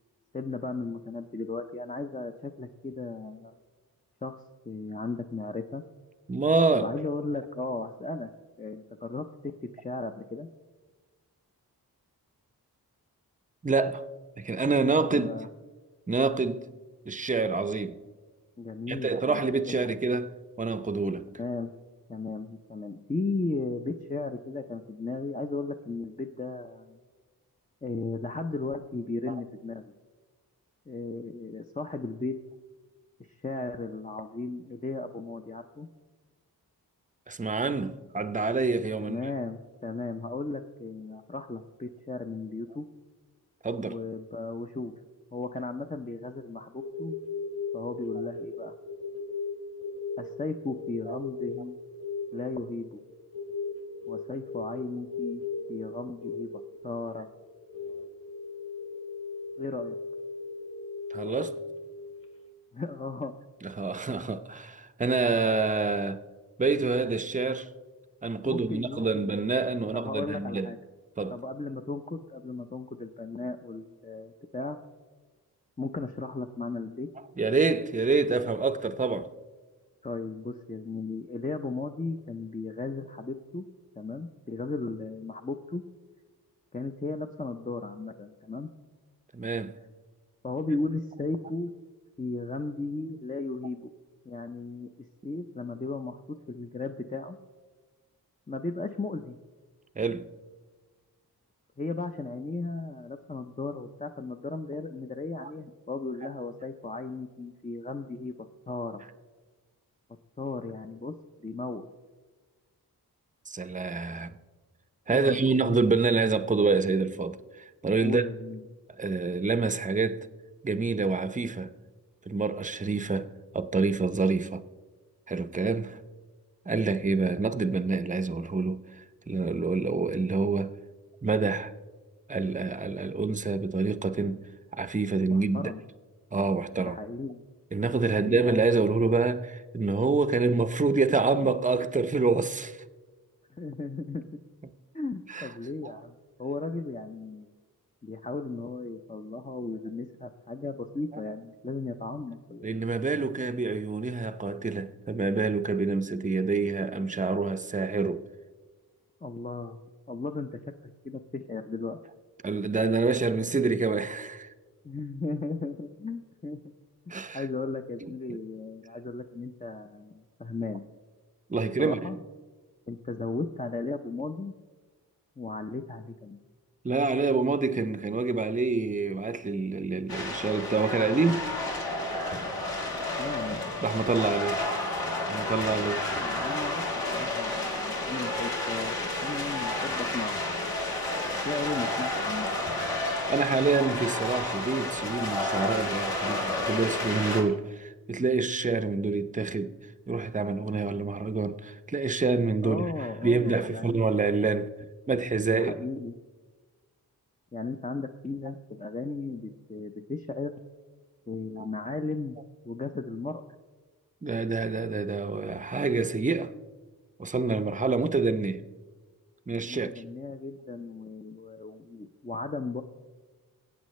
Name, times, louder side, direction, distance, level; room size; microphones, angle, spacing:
voice 1, 0.3-3.6 4.2-4.4 4.6-5.8 6.7-8.3 8.6-10.5 15.1-15.5 18.6-19.4 19.7-19.8 20.1-20.2 21.4-21.7 22.1-27.0 27.8-29.9 30.9-32.4 33.4-35.9 39.0-42.9 43.8-44.9 45.3-47.2 47.7-48.7 50.2-51.8 52.3-53.0 54.1-55.4 55.7-56.5 56.8-57.3 59.6-60.0 62.7-63.3 68.4-69.3 69.9-70.8 71.3-74.8 75.8-77.1 80.0-83.7 84.0-85.8 86.7-88.7 90.4-91.7 92.2-93.9 94.3-94.9 95.2-97.4 98.5-99.4 101.8-109.0 110.4-111.1 111.4-111.9 115.1-115.5 118.0-118.6 135.3-135.8 136.8-137.4 138.0-138.6 143.5-144.2 144.9-147.5 148.0-152.7 159.2-159.8 160.1-162.0 164.8-166.6 167.1-170.8 171.8-172.2 172.9-174.5 175.4-176.4 183.2-183.6 186.1-186.8 187.1-190.5 191.4-192.6 202.6-204.0 205.5-206.1 207.5-210.6 211.3-212.4 212.6-213.4 219.6-222.8, left 3 dB, 20° left, 0.6 m, -35 dB
voice 2, 6.3-6.9 13.6-14.0 14.4-15.3 16.1-16.7 17.1-18.0 18.9-21.3 29.3-29.4 37.3-39.2 43.6-44.0 51.1-51.2 61.1-61.6 63.6-66.2 66.6-67.7 68.2-70.7 71.2-71.4 77.4-79.3 89.3-89.7 100.0-100.3 113.5-114.4 115.1-118.2 119.0-120.3 120.6-121.7 122.3-124.6 125.3-126.0 126.7-130.7 131.2-131.7 132.3-134.5 134.7-135.7 136.3-137.0 137.7-142.8 145.3-145.5 152.6-158.2 162.4-164.5 167.1-167.4 168.0-168.4 171.5-172.0 176.8-181.5 183.8-184.6 185.3-186.1 193.3-199.8 200.1-202.9 203.2-204.7 205.1-205.7 211.6-211.7 214.2-216.5 217.2-218.7 219.5-219.9, right 4 dB, 20° right, 0.6 m, -27 dB
sound 1, 46.8-62.5, left 4 dB, 40° left, 2.1 m, -37 dB
sound 2, 180.1-197.4, left 2 dB, 65° left, 2.8 m, -31 dB
21.5 x 8.3 x 3.2 m
cardioid pair, 50°, 39 cm